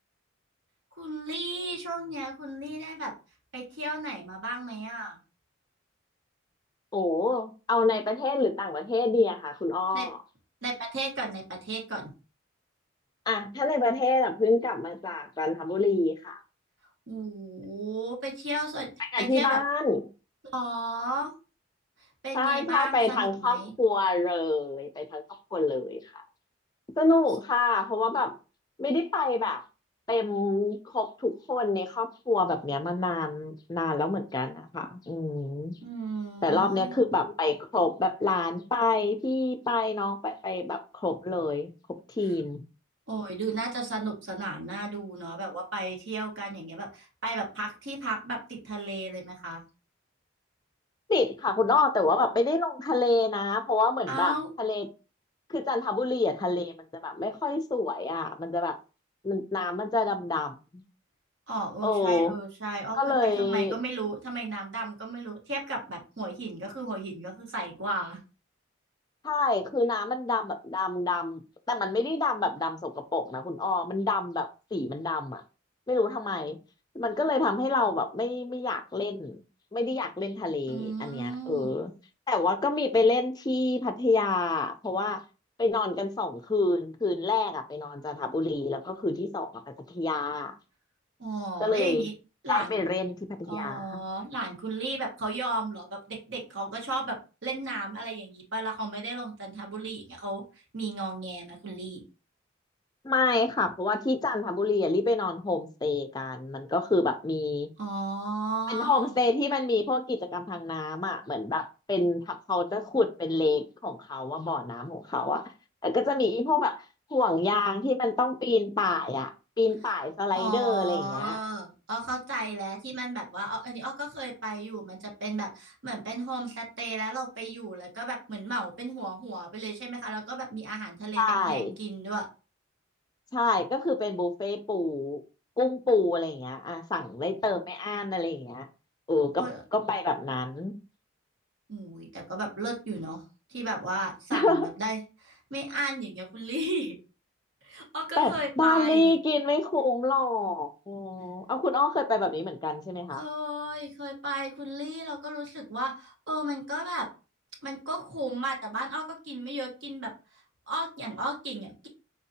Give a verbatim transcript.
คุณลี่ช่วงเนี้ยคุณลี่ได้แบบไปเที่ยวไหนมาบ้างไหมอ่ะโอ้เอาในประเทศหรือต่างประเทศดีอะค่ะคุณอ้อในในประเทศก่อนในประเทศก่อนอ่ะถ้าในประเทศอะเพิ่งกลับมาจากจันทบุรีค่ะโอ้โหไปเที่ยวส่วนไปกับที่บ้าเที่ยวแบบนหรอเป็นใช่ไงบ้างใช่ไปสนุกไหมทั้งครอบครัวเลยไปทั้งครอบครัวเลยค่ะ สนุกค่ะเพราะว่าแบบไม่ได้ไปแบบเต็มครบทุกคนในครอบครัวแบบเนี้ยมานานนานแล้วเหมือนกันนะคะอืมอืแต่รอบเนี้ยคือแบบไปมครบแบบหลานไปพี่ไปน้องไปไปแบบครบเลยครบทีมโอ้ยดูน่าจะสนุกสนานน่าดูเนาะแบบว่าไปเที่ยวกันอย่างเงี้ยแบบไปแบบพักที่พักแบบติดทะเลเลยไหมคะติดค่ะคุณอ้อแต่ว่าแบบไม่ได้ลงทะเลนะเพราะว่าเหมือนแบอ้าวบทะเลคือจันทบุรีอะทะเลมันจะแบบไม่ค่อยสวยอ่ะมันจะแบบมันน้ำมันจะดำดอ๋อเอำโอ้อใช่เออใช่อ๋อเคยไปก็เลย ทำไมก็ไม่รู้ทำไมน้ำดำก็ไม่รู้เทียบกับแบบหัวหินก็คือหัวหินก็คือใสกว่าใช่คือน้ำมันดำแบบดำดำแต่มันไม่ได้ดำแบบดำสกปรกนะคุณอ้อมันดำแบบสีมันดำอ่ะไม่รู้ทำไมมันก็เลยทำให้เราแบบไม่ไม่อยากเล่นไม่ได้อยากเล่นทะเลอือันเนี้ยเออม แต่ว่าก็มีไปเล่นที่พัทยาเพราะว่าไปนอนกันสองคืนคืนแรกอ่ะไปนอนจันทบุรีแล้วก็คืนที่สองอ่ะไปพัทยาอ๋อก็เลยแล้วอย่างนี้หลานได้ไปเล่นที่พัทอ๋อยา หลานคุณลี่แบบเขายอมเหรอแบบเด็กๆเขาก็ชอบแบบเล่นน้ำอะไรอย่างนี้ป่ะแล้วเขาไม่ได้ลงจันทบุรีอย่างเงี้ยเขามีงองแงไหมคุณลี่ไม่ค่ะเพราะว่าที่จันทบุรีอะรีบไปนอนโฮมสเตย์กันมันก็คือแบบมีอ๋อเป็นโฮมสเตย์ที่มันมีพวกกิจกรรมทางน้ำอ่ะเหมือนแบบเป็นเขาจะขุดเป็นเลคของเขาว่าบ่อน้ำของเขาอ่ะแต่ก็จะมีอีพวกแบบห่วงยางที่มันต้องปีนป่ายอ่ะปีนป่ายสไลอ๋เดอร์อะไรอย่างอเงี้ยอ๋อเข้าใจแล้วที่มันแบบว่าอ๋ออันนี้อ๋อก็เคยไปอยู่มันจะเป็นแบบเหมือนเป็นโฮมสเตย์แล้วเราไปอยู่แล้วก็แบบเหมือนเหมาเป็นหัวหัวไปเลยใช่ไหมคะแล้วก็แบบมีอาหารทะเลใช่ แพงๆกินด้วยใช่ก็คือเป็นบุฟเฟ่ต์ปูกุ้งปูอะไรอย่างเงี้ยอ่ะสั่งได้เติมไม่อั้นอะไรอย่างเงี้ยเออก็โอ้ย ก็ไปแบบนั้นอุ้ยแต่ก็แบบเลิศอยู่เนาะที่แบบว่าสั่งแบบได้ไม่อั้นอย่างเงี้ยคุณลี่อ้อก็แต่เคยไปบ้านนี่กินไม่คุ้มหรอกอ๋อเอาคุณอ้อเคยไปแบบนี้เหมือนกันใช่ไหมเคคะยเคยไปคุณลี่เราก็รู้สึกว่าเออมันก็แบบมันก็คุ้มอะแต่บ้านอ้อก็กินไม่เยอะกินแบบอ้ออย่างอ้อกินอ่ะ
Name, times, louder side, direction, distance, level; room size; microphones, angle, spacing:
voice 1, 1.0-3.1 3.5-5.2 9.9-10.1 10.6-12.1 17.1-18.9 19.2-19.6 20.4-21.3 22.2-23.7 35.8-37.0 43.1-49.6 54.1-54.5 61.5-68.2 80.7-81.7 91.2-92.1 92.4-92.8 93.5-100.4 100.7-102.0 107.8-109.1 120.3-132.3 139.4-139.6 141.7-143.2 143.5-146.9 147.6-149.1 153.1-157.1 157.6-160.1 160.7-161.9, right 2 dB, 75° right, 1.2 m, -34 dB
voice 2, 6.9-10.2 13.3-16.4 19.0-20.0 22.3-25.2 25.5-26.2 27.0-28.3 28.8-29.6 30.1-35.8 36.4-41.7 42.2-42.6 51.1-54.9 55.5-58.8 59.2-60.8 61.8-62.3 62.9-63.8 69.2-75.4 75.9-76.6 76.9-79.4 79.7-81.9 82.3-85.2 85.6-89.6 89.9-90.5 91.6-92.0 92.5-94.0 103.0-107.7 108.7-115.5 115.8-116.8 117.1-119.3 119.6-121.4 131.2-131.8 133.3-135.2 135.6-138.7 139.1-140.7 144.3-144.7 148.2-153.2, left 3 dB, 20° left, 0.4 m, -27 dB
4.0 x 2.7 x 2.7 m
head